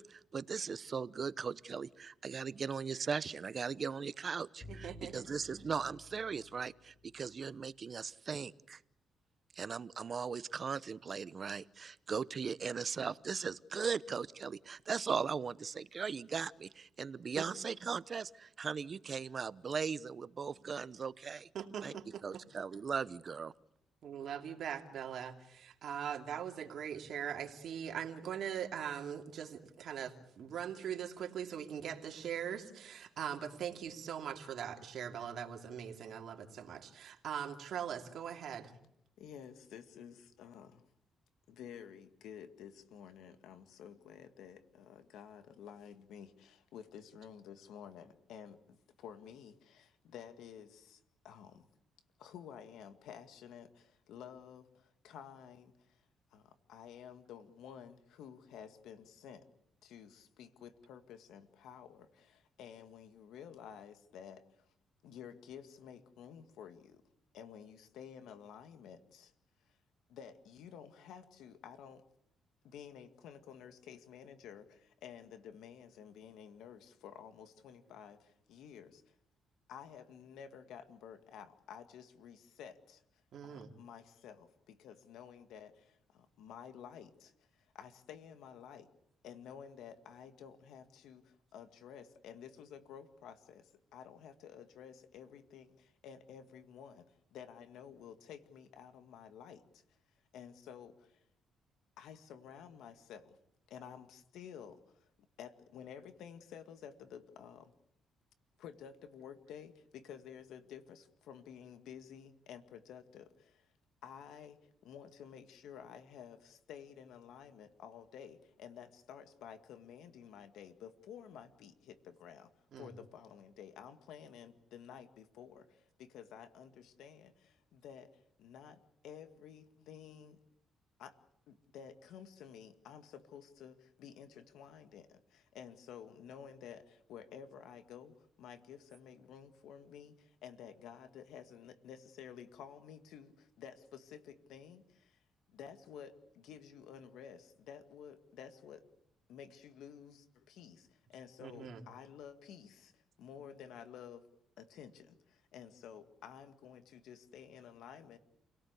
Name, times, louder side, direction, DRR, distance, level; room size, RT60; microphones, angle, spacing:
voice 1, 0.0-8.8 9.6-21.5 21.8-21.9 22.2-23.5, right 6 dB, 45° right, 16 dB, 0.9 m, -38 dB
Bowed string instrument, 4.6-7.7, left 2 dB, 35° left, 5.9 m, -54 dB
voice 2, 4.7-5.2 17.3-17.5 21.5-22.4 24.0-38.7 83.3-83.7 122.7-122.9 151.4-151.8, right 8 dB, 65° right, 3 dB, 2.9 m, -41 dB
voice 3, 39.2-40.8 41.5-51.7 52.2-56.0 56.3-59.5 59.8-64.7 65.0-67.0 67.3-69.3 69.7-69.8 70.1-72.0 72.6-79.1 79.7-88.9 89.2-99.8 100.3-101.2 102.0-103.4 103.7-105.0 105.4-107.7 108.6-113.7 114.0-122.5 122.8-130.4 131.0-131.2 131.5-145.2 145.5-148.8 149.3-154.2 154.6-158.2, left 8 dB, 85° left, 9 dB, 2.0 m, -52 dB
28.5 x 18.0 x 8.3 m, 0.80 s
cardioid pair, 90°, 0 cm